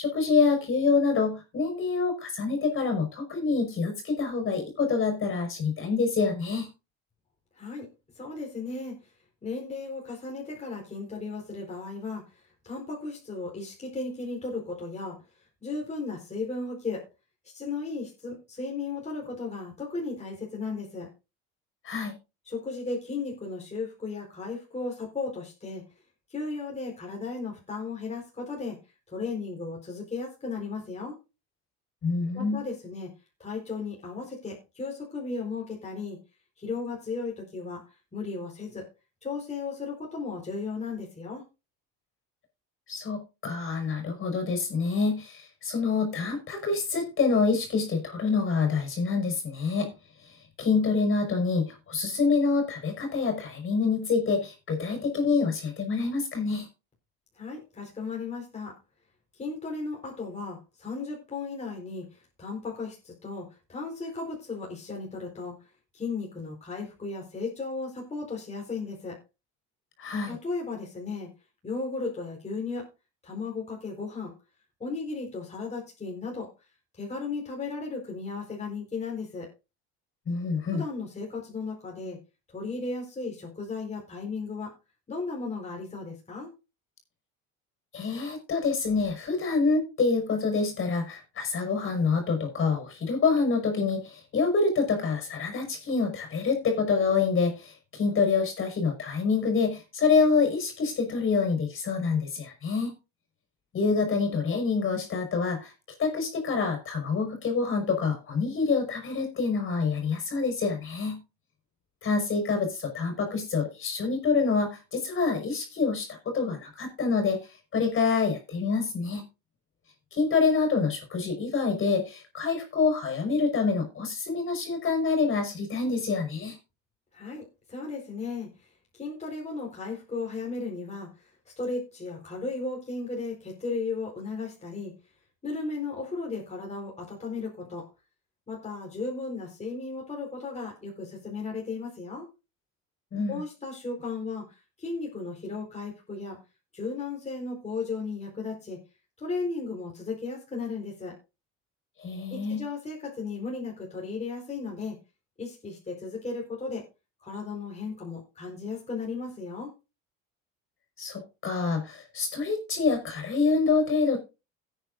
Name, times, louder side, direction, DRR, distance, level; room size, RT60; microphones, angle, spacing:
voice 1, 0.0-6.7 21.8-22.1 32.0-32.6 42.9-49.9 50.3-56.7 70.0-70.4 80.3-80.8 87.9-102.9 103.7-105.7 106.0-111.2 112.0-117.4 117.7-119.2 120.1-126.6 143.1-143.4 152.0-152.6 161.0-164.2, left 4 dB, 40° left, 5 dB, 5.4 m, -26 dB
voice 2, 7.6-7.9 8.2-9.0 9.4-12.2 12.6-15.2 15.6-17.0 17.4-21.1 22.5-25.8 26.3-28.8 29.1-31.2 32.3-33.1 33.4-36.2 36.6-37.8 38.1-38.9 39.2-41.4 57.3-58.8 59.4-62.1 62.4-65.6 65.9-69.2 70.3-71.3 71.6-72.9 73.2-74.3 74.8-76.5 77.0-79.5 80.7-82.2 82.5-84.7 85.1-86.5 127.1-128.5 128.9-131.1 131.6-134.9 135.4-137.9 138.5-142.3 143.3-146.4 146.7-148.8 149.2-151.1 152.3-155.0 155.4-156.8 157.2-159.7, left 4 dB, 20° left, -2 dB, 4.6 m, -35 dB
17.5 x 9.2 x 2.6 m, 0.28 s
supercardioid pair, 95°, 31 cm